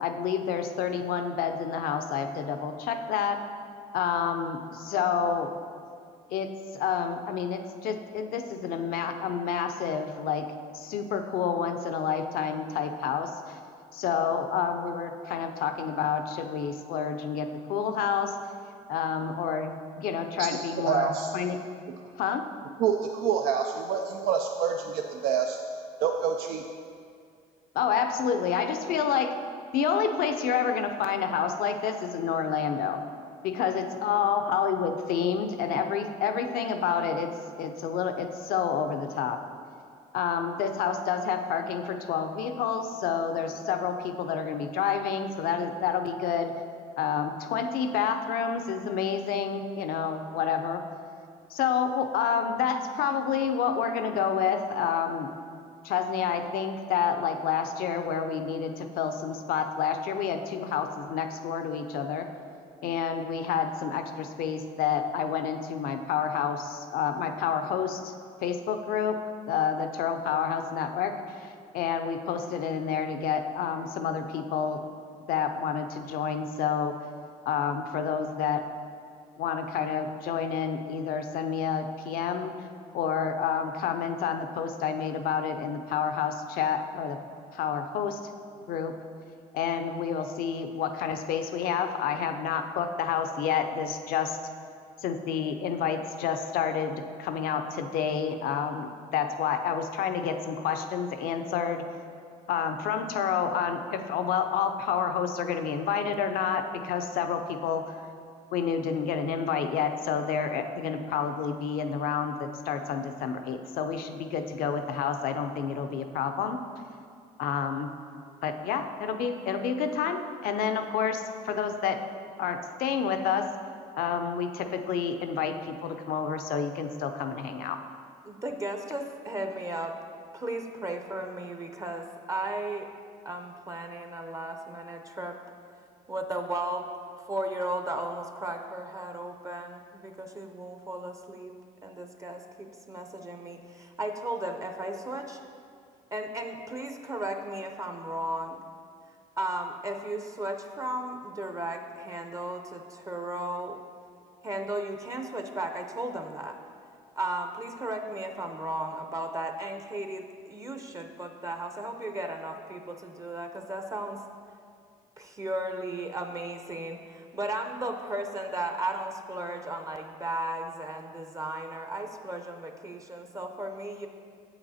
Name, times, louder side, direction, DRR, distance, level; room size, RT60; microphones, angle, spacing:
voice 1, 0.0-3.4 3.9-5.5 6.3-10.5 10.7-13.6 13.9-18.3 18.9-21.6 22.2-22.4 27.7-29.3 29.7-33.0 33.4-37.3 37.6-39.4 40.1-46.5 47.0-50.8 51.5-55.3 55.8-62.3 62.8-68.1 68.4-69.2 69.5-74.8 75.3-76.9 77.5-78.6 79.4-82.5 82.9-87.2 87.5-88.2 88.7-88.9 89.5-94.4 95.0-101.8 102.5-108.0 108.5-116.6 117.4-117.9 118.4-122.0 122.4-123.5 124.0-127.8, left 7 dB, 70° left, 7 dB, 0.6 m, -29 dB
voice 2, 20.9-21.3 22.8-25.6 26.0-26.6, right 7 dB, 80° right, 4 dB, 0.4 m, -27 dB
voice 3, 128.2-130.0 130.3-132.9 133.2-135.4 136.1-136.8 137.3-141.5 141.8-145.4 146.1-148.6 149.4-153.8 154.4-156.6 157.2-164.2 165.2-174.1, right 1 dB, 20° right, 5 dB, 0.6 m, -35 dB
7.8 x 5.9 x 4.2 m, 2.2 s
cardioid pair, 95°, 15 cm